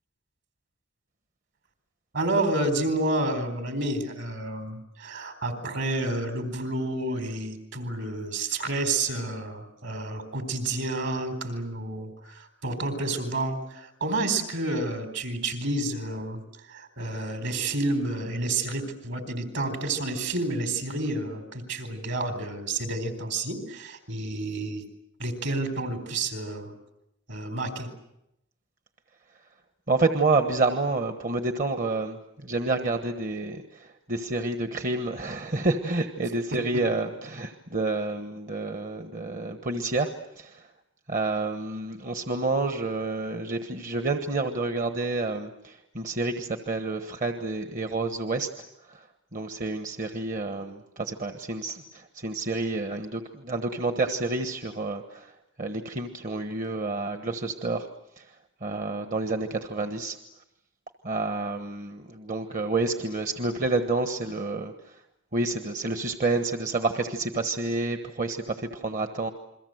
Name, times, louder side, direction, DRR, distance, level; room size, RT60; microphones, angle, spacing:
voice 1, 2.1-16.4 16.7-24.8 25.2-26.7 27.3-27.9, right 2 dB, 60° right, 7 dB, 4.3 m, -30 dB
voice 2, 29.9-40.7 41.1-48.5 48.8-57.9 58.2-58.4 58.6-60.2 61.0-65.0 65.3-69.3, right 3 dB, 40° right, 7 dB, 1.3 m, -29 dB
29.0 x 22.5 x 8.0 m, 0.84 s
head